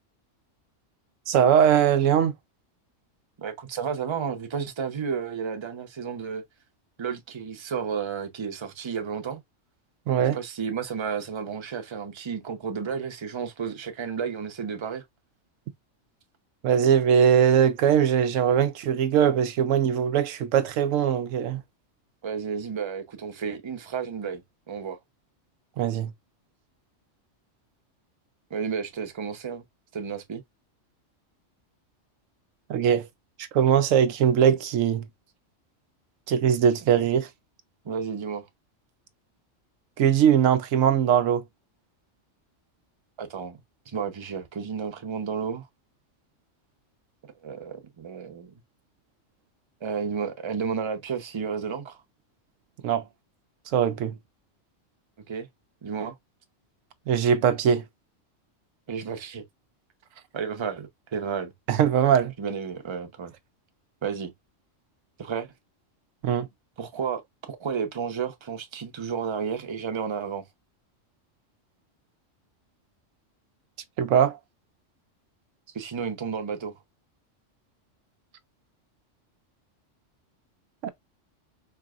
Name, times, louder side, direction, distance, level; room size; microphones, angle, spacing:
voice 1, 1.3-2.3 10.1-10.4 16.6-21.6 25.8-26.1 32.7-33.1 33.4-35.0 36.3-37.3 40.0-41.4 52.8-53.0 53.7-54.1 57.1-57.8 61.7-62.3 66.2-66.5 74.0-74.4 80.8-80.9, right 8 dB, 85° right, 1.0 m, -21 dB
voice 2, 3.4-6.4 7.0-9.4 10.2-15.0 22.2-24.4 24.7-25.0 28.5-29.6 29.9-30.4 37.8-38.5 43.2-43.6 43.9-45.7 47.4-48.6 49.8-52.0 55.3-55.5 55.8-56.2 58.9-59.4 60.3-61.5 62.4-63.3 64.0-64.3 65.2-65.5 66.8-67.2 67.5-70.4 75.7-76.7, right 6 dB, 30° right, 0.6 m, -32 dB
4.5 x 2.8 x 2.4 m
omnidirectional pair, 1.3 m